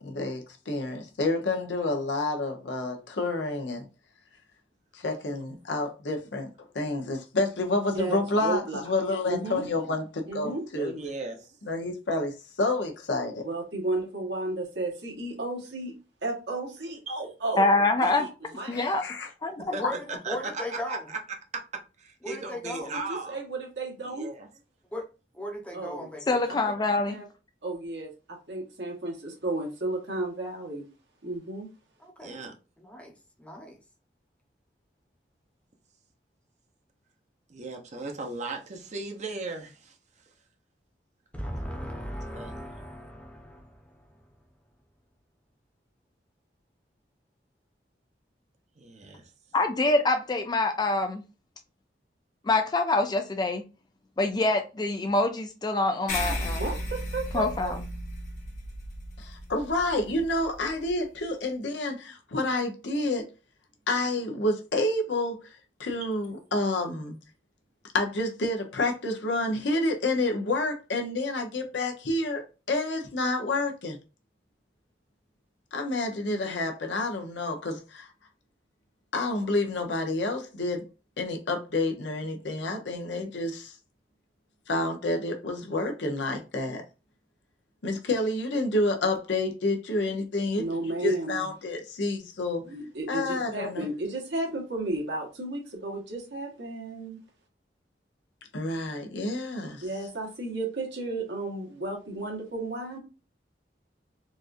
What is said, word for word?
they experienced. They were going to do a lot of uh, touring and checking out different things, especially what was yes, the Roblox? Roblox. What little Antonio mm-hmm. wanted to go mm-hmm. to. Yes. So he's probably so excited. Wealthy, wonderful Wanda said C E O C F O C O O. Uh-huh. Yeah. Where, where did they go? Where did they go? Did you say what if they don't? Yes. Where, where did they go on vacation? Silicon Valley. Oh, yes. I think San Francisco and Silicon Valley. Mm-hmm. Okay. Yeah. Nice. Nice. Yeah, so there's a lot to see there. Yes. I did update my um my Clubhouse yesterday, but yet the emoji's still on on my um, profile. Right, you know, I did too. And then what I did, I was able to um I just did a practice run, hit it, and it worked. And then I get back here, and it's not working. I imagine it'll happen. I don't know, because I don't believe nobody else did any updating or anything. I think they just found that it was working like that. Miss Kelly, you didn't do an update, did you, or anything? You, no, you just found it. See, so it, it just happened. Know. It just happened for me about two weeks ago. It just happened. Right, yes. Yes, I see your picture, um, Wealthy, Wonderful Wine.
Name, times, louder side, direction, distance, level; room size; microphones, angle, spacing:
voice 1, 0.0-3.9 4.9-6.5 6.7-10.9 11.6-13.5 18.7-19.3 19.8-19.9 59.2-63.3 63.9-67.2 67.9-72.4 72.7-74.0 75.7-78.1 79.1-80.8 81.2-83.7 84.7-86.8 87.8-90.7 91.0-92.6 93.1-93.8 98.5-99.8, left 2 dB, 80° left, 0.8 m, -29 dB
voice 2, 7.9-8.8 9.2-9.6 10.3-10.7 13.4-15.9 16.2-18.3 18.6-18.9 23.1-24.3 25.7-26.1 27.1-27.2 27.6-30.9 31.2-31.7 56.3-57.7 90.6-91.4 92.6-97.2 99.8-103.0, right 2 dB, 80° right, 1.3 m, -33 dB
voice 3, 10.7-11.6 17.1-17.2 19.7-20.0 20.2-21.2 21.5-21.6 22.0-23.4 24.1-24.5 32.2-32.5 37.5-40.0 42.3-42.6 48.8-49.3 66.0-66.1, right 3 dB, 40° right, 0.7 m, -37 dB
voice 4, 17.6-18.3 18.7-19.0 19.4-19.8 26.3-27.2 49.5-51.2 52.4-53.6 54.2-56.6 57.3-57.8, left 2 dB, 25° left, 0.4 m, -25 dB
voice 5, 19.7-21.1 22.2-22.9 24.9-25.1 25.3-26.4 32.0-32.4 32.8-33.8 41.3-44.2, equal, 5° left, 0.9 m, -38 dB
sound 1, 56.1-60.9, left 1 dB, 45° left, 1.1 m, -35 dB
4.0 x 2.5 x 2.5 m
head